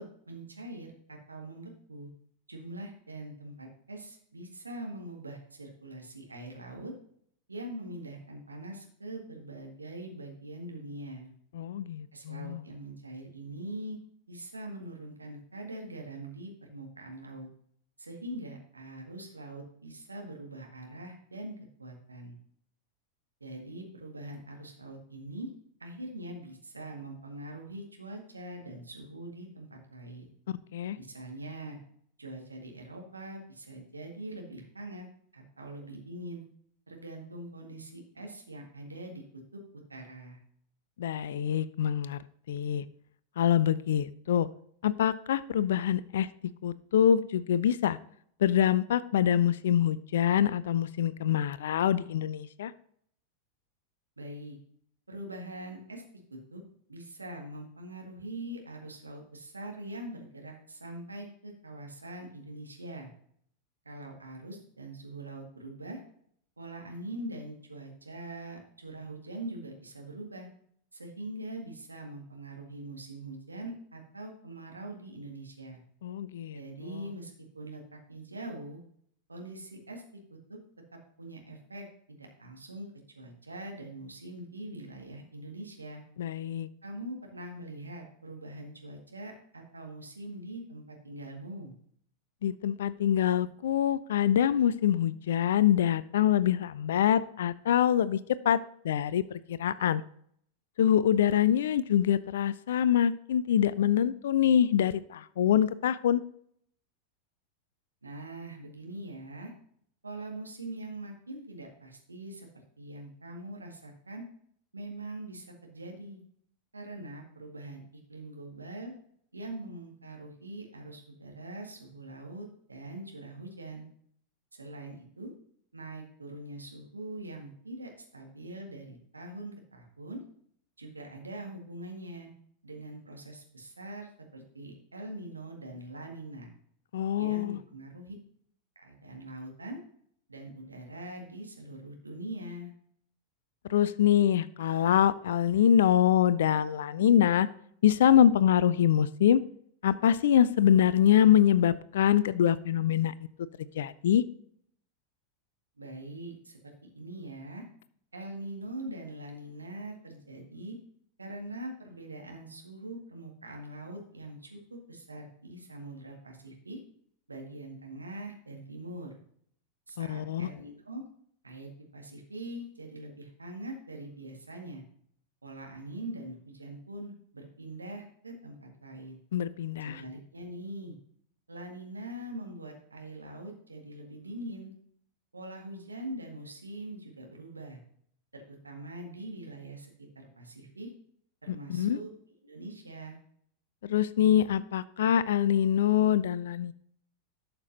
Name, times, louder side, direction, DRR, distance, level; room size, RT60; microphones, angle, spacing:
voice 1, 0.0-2.1 2.5-6.9 7.5-11.3 12.1-14.0 14.3-17.5 18.0-22.4 23.4-25.5 25.8-30.3 31.0-31.8 32.2-35.1 35.3-36.4 36.9-39.2 39.5-39.6 39.9-40.4 54.2-54.6 55.1-56.0 56.3-56.6 56.9-63.1 63.9-66.0 66.6-70.5 70.9-75.8 76.5-78.8 79.3-80.0 80.3-80.6 80.9-86.0 86.8-91.7 108.0-109.5 110.0-112.5 112.8-114.2 114.7-116.2 116.7-117.8 118.1-118.9 119.3-123.9 124.5-125.3 125.7-130.2 130.8-132.3 132.6-136.5 137.2-138.1 138.8-139.8 140.3-142.7 155.8-157.6 158.1-160.8 161.2-164.6 164.9-166.8 167.3-169.2 169.9-171.0 171.4-174.8 175.4-179.2 179.8-181.0 181.5-184.7 185.3-187.8 188.3-190.9 191.4-192.1 192.4-193.2, right 1 dB, 80° right, 1 dB, 1.9 m, -43 dB
voice 2, 11.5-12.6 30.5-31.0 41.0-42.2 42.5-42.9 43.4-44.5 44.8-46.3 46.6-48.0 48.4-52.7 76.0-76.6 86.2-86.7 92.4-98.2 98.4-98.6 98.8-99.2 99.5-100.0 100.8-106.2 136.9-137.6 143.7-147.5 147.8-149.4 149.8-153.1 153.8-154.2 170.0-170.5 179.3-180.0 191.5-192.0 193.8-196.7, left 10 dB, 60° left, 17 dB, 0.4 m, -25 dB
12.0 x 6.7 x 2.7 m, 0.64 s
figure-of-eight pair, 90°, 0 cm